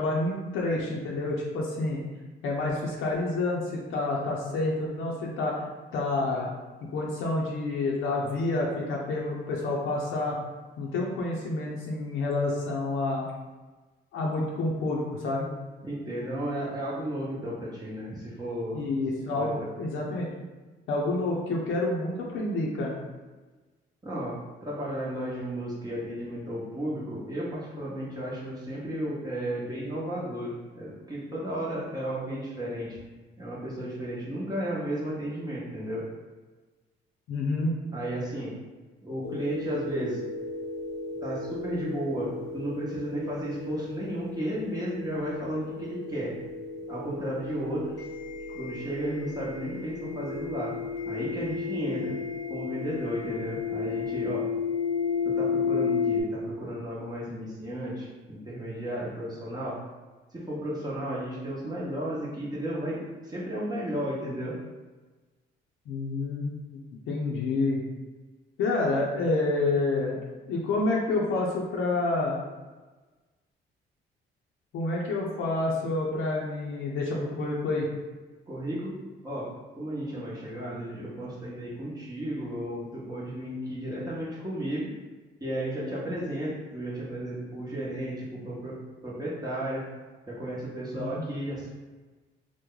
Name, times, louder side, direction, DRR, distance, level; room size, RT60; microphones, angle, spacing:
voice 1, 0.0-2.0 2.4-5.6 5.9-6.5 6.9-10.4 10.8-13.2 14.1-15.5 18.7-19.5 19.8-20.3 20.9-22.9 37.3-37.8 65.9-66.8 67.1-67.8 68.6-72.4 74.7-77.9 91.0-91.3, left 2 dB, 85° left, -3 dB, 0.6 m, -28 dB
voice 2, 15.8-18.8 19.4-19.7 24.0-24.3 24.6-33.0 33.4-36.0 37.9-38.5 39.0-40.2 41.2-46.3 46.9-47.9 48.5-50.7 51.1-52.1 52.5-54.4 55.2-59.8 60.3-64.5 78.5-78.9 79.2-79.5 79.7-84.9 85.4-88.7 89.0-89.8 90.3-91.7, right 1 dB, 20° right, -7 dB, 0.8 m, -33 dB
sound 1, 39.2-56.2, left 5 dB, 35° left, 0.8 m, -33 dB
3.0 x 2.1 x 3.7 m, 1.3 s
cardioid pair, 90°, 20 cm